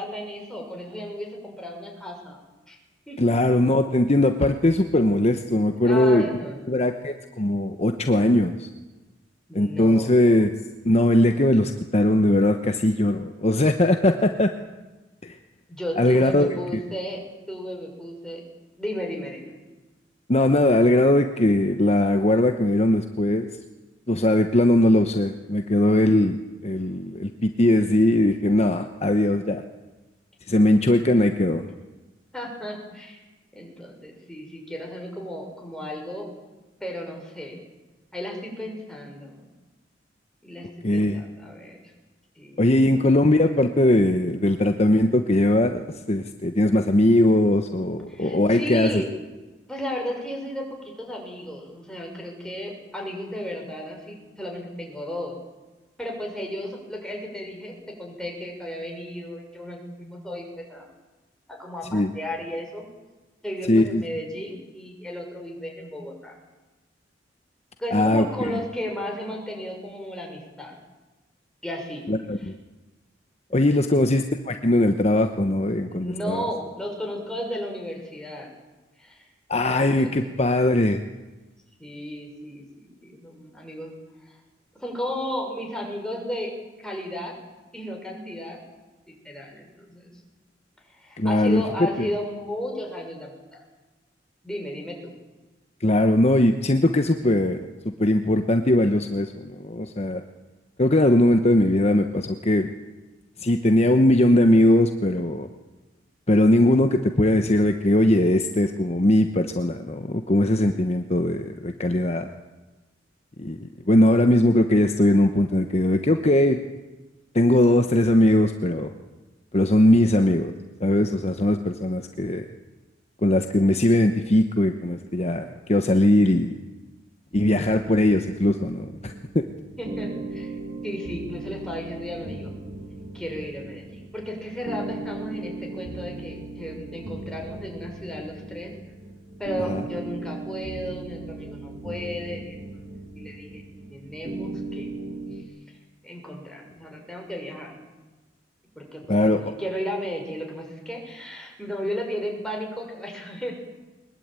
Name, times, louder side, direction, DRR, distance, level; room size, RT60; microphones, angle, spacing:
voice 1, 0.0-2.4 2.7-2.8 3.1-3.2 5.8-6.7 9.5-10.1 15.7-18.4 18.8-19.5 32.3-33.2 33.5-36.3 36.8-37.6 38.1-39.4 40.4-41.8 42.4-43.1 48.1-49.1 49.7-55.4 56.0-60.8 61.5-62.9 63.4-66.3 67.8-70.8 71.6-72.0 72.4-72.5 73.5-73.9 75.9-78.5 79.0-79.2 79.7-80.3 81.8-83.9 84.8-86.5 86.8-87.3 87.7-88.6 89.1-90.1 90.9-93.6 94.4-95.0 129.8-130.6 130.8-132.5 133.1-138.7 139.4-142.6 143.1-143.6 143.9-144.9 146.0-147.7 148.7-153.5, equal, 5° left, 0 dB, 6.4 m, -34 dB
voice 2, 3.2-6.3 6.7-8.7 9.5-10.5 10.8-14.5 15.2-15.3 16.0-16.5 20.3-23.5 24.1-29.6 30.5-31.7 40.8-41.2 42.6-49.0 61.9-62.1 63.7-64.0 67.9-68.5 72.1-72.6 73.5-76.4 79.5-81.0 91.2-91.9 95.8-97.7 98.0-100.2 100.8-102.7 103.4-105.5 106.3-112.3 113.4-113.6 113.9-116.6 117.3-118.9 119.5-120.5 120.8-122.4 123.2-126.6 127.3-129.4 139.7-139.8 149.1-149.5, left 1 dB, 35° left, 7 dB, 1.1 m, -20 dB
sound 1, 127.3-145.4, right 2 dB, 40° right, 3.3 m, -37 dB
22.5 x 21.0 x 9.1 m, 1.2 s
head